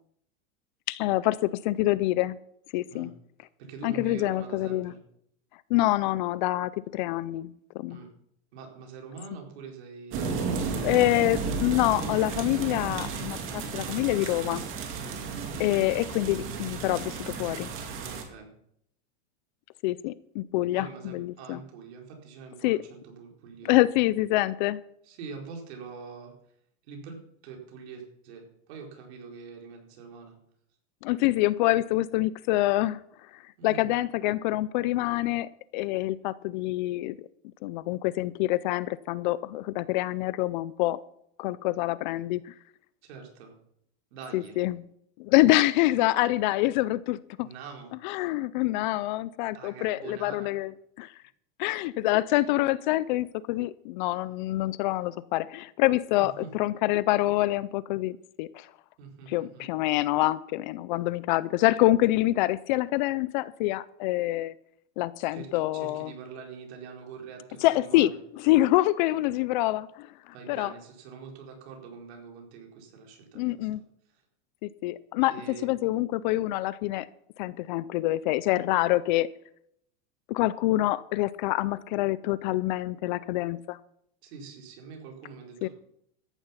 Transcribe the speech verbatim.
Ehm, forse per sentito dire, sì, sì. Mh. Perché tu Anche Frigia è vivevo là molto carina. sempre? No, no, no, da tipo tre anni, insomma. Mh. Ma ma sei romana Sì. oppure sei Ehm, no, ho la famiglia una parte della famiglia è di Roma, ehm, e quindi mhmm, però ho vissuto fuori. okay. Sì, sì, in Quindi Puglia, ma sem ah, in bellissima. Puglia. Infatti c'hai un po' Sì. l'accento pu Eh, pugliese. sì, si sente? Sì, a volte l'ho l'impreso è pugliese, poi ho capito che eri mezza romana. Sì, sì, un po' hai visto questo mix, la Mh. cadenza che ancora un po' rimane e il fatto di, insomma, comunque sentire sempre, stando da tre anni a Roma, un po' qualcosa la prendi. Certo. Sì, Dagli. sì. E dai, esa a ridai soprattutto. Namo. No, un sacco, A oppure le parole carbonara. che esa l'accento proprio accento, hai visto così no, non non ce l'ho, non lo so fare. Però hai visto troncare le parole, un po' così, sì. Mh-mh, Più mh-mh. più o meno va, più o meno, quando mi capita. Cerco comunque di limitare sia la cadenza sia, ehm, Cerchi cerchi di l'accento parlare in italiano corretto e cioè formale. sì, sì, comunque uno ci prova, Fai bene, però so sono molto d'accordo, convengo con te che questa è la scelta giusta. mh-mh. Sì, sì. Ma se ci pensi Ehm, comunque poi uno alla fine sente sempre dove sei, cioè è raro che qualcuno riesca a mascherare totalmente la cadenza. sì, sì, sì, a me qualcuno mi ha Sì. detto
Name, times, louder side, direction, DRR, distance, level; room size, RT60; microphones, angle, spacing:
voice 1, 0.9-2.4 2.7-3.1 3.8-4.9 5.7-8.0 10.8-14.6 15.6-17.7 19.8-21.6 22.6-22.8 23.6-24.8 31.0-33.0 33.3-37.2 37.6-41.0 41.4-42.5 44.3-44.8 45.2-47.5 48.0-50.7 51.0-51.1 51.6-58.7 59.3-64.5 65.0-66.1 67.6-68.1 68.4-70.1 70.5-70.7 73.4-73.8 74.6-75.3 75.6-77.1 77.4-79.3 80.3-83.8 85.6-85.7, left 17 dB, 40° left, 19 dB, 0.4 m, -26 dB
voice 2, 3.6-5.0 7.9-8.1 8.5-11.2 15.0-15.6 18.0-18.5 20.7-23.7 25.0-26.3 26.8-30.3 33.6-33.9 43.0-43.5 44.1-44.6 47.4-48.0 49.5-50.5 56.2-56.5 59.0-59.7 65.3-68.2 70.3-73.7 74.1-74.2 75.2-75.7 84.2-85.7, right 5 dB, 65° right, 1 dB, 4.5 m, -44 dB
sound 1, 10.1-18.2, right 5 dB, 35° right, 2.4 m, -33 dB
13.5 x 10.5 x 5.8 m, 0.73 s
supercardioid pair, 155°, 36 cm